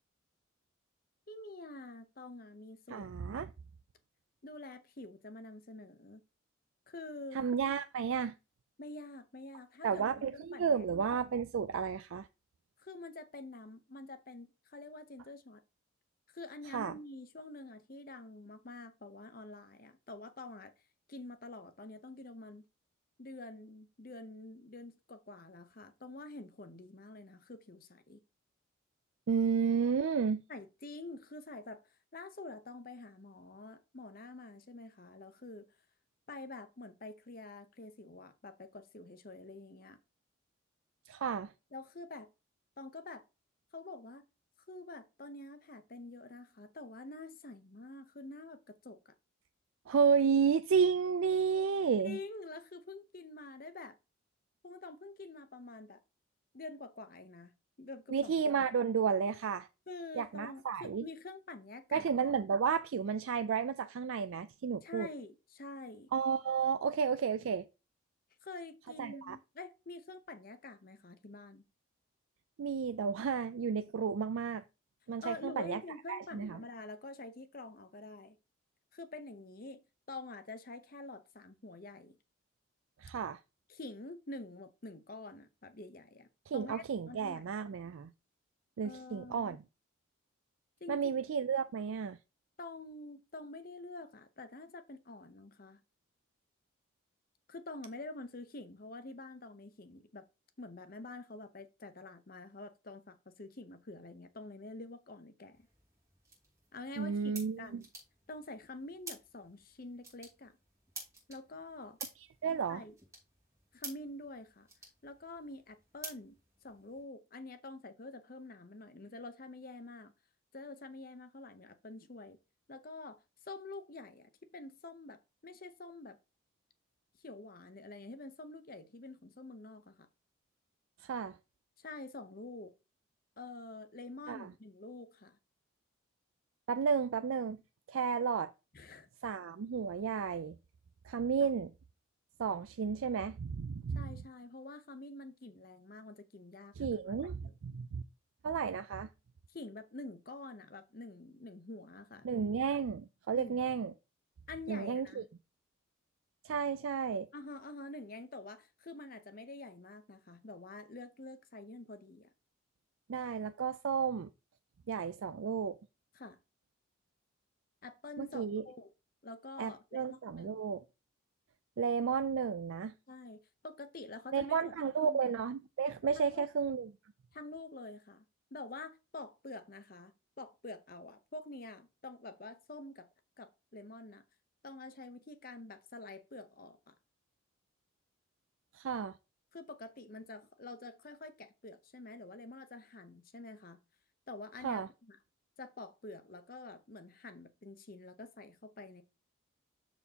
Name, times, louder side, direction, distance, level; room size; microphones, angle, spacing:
voice 1, 1.3-3.1 4.4-6.2 6.9-7.4 8.8-10.0 10.3-10.9 12.8-15.6 16.3-20.7 21.1-22.6 23.2-28.2 30.5-35.7 36.3-40.0 41.7-42.3 42.8-43.2 43.7-44.2 44.7-49.1 52.0-54.0 54.6-56.0 56.5-57.5 57.8-58.7 59.9-62.1 64.8-66.1 68.4-71.6 75.2-78.4 78.9-79.8 80.1-82.2 83.7-87.4 88.8-89.6 90.8-91.1 92.6-95.8 97.5-100.3 100.6-105.7 106.7-107.3 107.6-107.9 108.3-110.5 111.3-112.0 112.7-112.9 113.7-114.7 115.0-116.4 116.6-120.1 120.5-122.4 122.7-126.2 127.2-130.1 131.8-132.7 133.4-135.4 138.7-139.1 141.4-141.5 143.9-147.1 147.4-147.5 149.5-152.3 153.3-153.6 154.5-155.3 157.3-162.3 166.1-166.4 167.8-168.9 169.2-170.6 173.1-174.7 175.0-175.2 176.1-176.5 177.3-178.2 178.5-183.1 183.4-184.2 184.6-187.0 189.5-193.8 194.3-195.2 195.6-199.0, left 2 dB, 45° left, 0.8 m, -47 dB
voice 2, 2.9-3.5 7.3-8.3 9.8-12.3 16.7-16.9 29.3-30.4 41.1-41.5 49.9-52.2 58.1-59.7 60.1-61.0 61.9-65.1 66.1-67.7 69.0-69.4 72.6-74.6 75.1-75.8 76.1-76.6 83.0-83.4 86.5-88.1 88.8-89.6 90.9-92.2 107.0-107.8 112.4-112.8 131.0-131.4 134.3-134.5 136.7-137.6 137.9-138.5 139.2-140.6 141.0-141.7 142.4-144.1 146.8-148.0 148.4-149.1 152.2-153.9 154.7-155.2 156.4-157.3 163.1-164.3 164.9-165.8 168.2-168.6 169.6-170.8 171.8-172.9 174.3-176.9 188.7-189.2 194.6-194.9, right 6 dB, 80° right, 0.4 m, -32 dB
sound 1, 105.5-117.0, right 3 dB, 15° right, 2.4 m, -52 dB
12.5 x 4.4 x 2.8 m
head